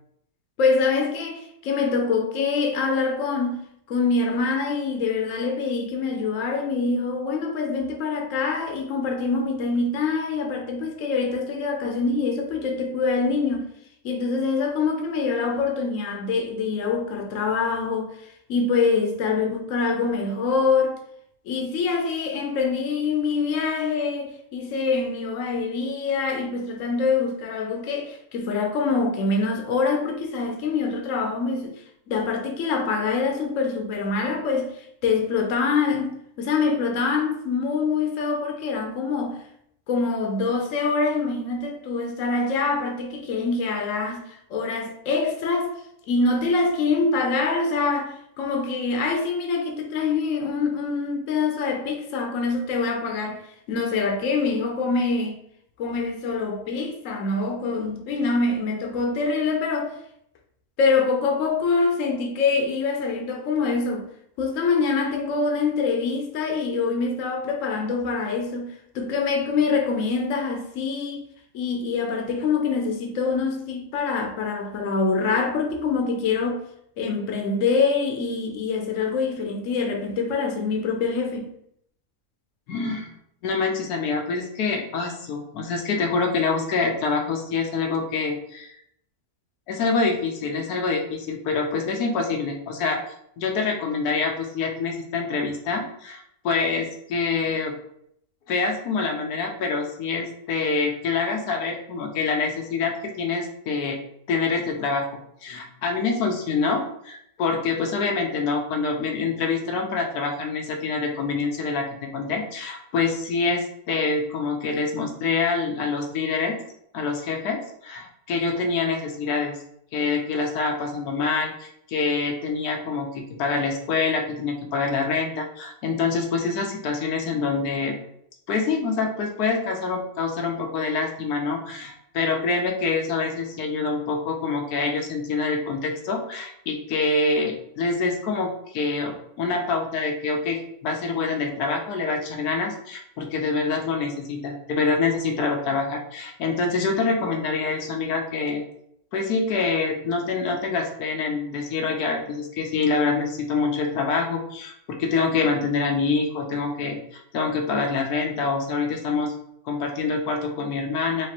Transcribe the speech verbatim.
Pues sabes que, que me tocó que hablar con, con mi hermana y de verdad le pedí que me ayudara y me dijo, bueno, pues vente para acá y compartimos mitad y mitad y aparte pues que yo ahorita estoy de vacaciones y eso pues yo te cuido al niño. Y entonces eso como que me dio la oportunidad de, de ir a buscar trabajo y pues tal vez buscar algo mejor. Y sí, así emprendí mi viaje, hice mi hoja de vida y pues tratando de buscar algo que que fuera como que menos horas, porque sabes que mi otro trabajo, me, de aparte que la paga era súper, súper mala, pues te explotaban, o sea, me explotaban muy, muy feo porque eran como, como doce horas, imagínate tú estar allá, aparte que quieren que hagas horas extras y no te las quieren pagar, o sea, como que, ay, sí, mira, aquí te traje un, un pedazo de pizza, con eso te voy a pagar. ¿No será que mi hijo come? Comer solo pizza, ¿no? Con- uy, no, me, me tocó terrible, pero, pero poco a poco sentí que iba saliendo como eso. Justo mañana tengo una entrevista y hoy me estaba preparando para eso. ¿Tú qué me, me recomiendas así? Y, y aparte como que necesito unos tips para, para, para ahorrar porque como que quiero emprender y, y hacer algo diferente y de repente para ser mi propio jefe. No manches, amiga, pues es que, ah, su- o sea, es que te juro que la búsqueda de trabajo sí es algo que, es algo difícil, es algo difícil, pero pues no es imposible. O sea, yo te recomendaría, pues si ya tienes esta entrevista, pues que veas como la manera, pero sí este, que le hagas saber como que la necesidad que tienes de tener este trabajo. A mí me funcionó porque pues obviamente no, cuando me entrevistaron para trabajar en esa tienda de conveniencia de la que te conté, pues sí, este, como que les mostré al- a los líderes, a los jefes, que yo tenía necesidades, que, que la estaba pasando mal, que tenía como que, que pagar la escuela, que tenía que pagar la renta. Entonces, pues esas situaciones en donde, pues sí, o sea, pues puedes causar, un- causar un poco de lástima, ¿no? Pero créeme que eso a veces sí ayuda un poco como que a ellos entiendan el contexto y que les des como que una pauta de que, ok, va a ser buena en el trabajo, le va a echar ganas, porque de verdad lo necesita, de verdad necesita trabajar. Entonces yo te recomendaría eso, amiga, que pues sí, que no, te, no tengas pena en decir, oye, pues es que sí, la verdad necesito mucho el trabajo, porque tengo que mantener a mi hijo, tengo que, tengo que pagar la renta, o sea, ahorita estamos compartiendo el cuarto con mi hermana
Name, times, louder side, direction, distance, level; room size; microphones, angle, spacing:
voice 1, 0.6-13.7 14.0-18.1 18.5-21.0 21.5-31.7 32.1-34.7 35.0-39.4 39.9-45.7 46.1-53.4 53.7-55.4 55.8-59.9 60.8-64.0 64.4-71.2 71.5-76.6 77.0-81.5, left 4 dB, 65° left, 1.0 m, -25 dB
voice 2, 82.7-83.1 83.4-88.8 89.7-93.0 93.4-97.7 98.5-104.0 104.3-116.6 116.9-119.5 119.9-127.9 128.5-148.6 149.1-159.3 159.6-161.3, left 4 dB, 90° left, 1.2 m, -26 dB
5.0 x 2.8 x 2.9 m
omnidirectional pair, 1.6 m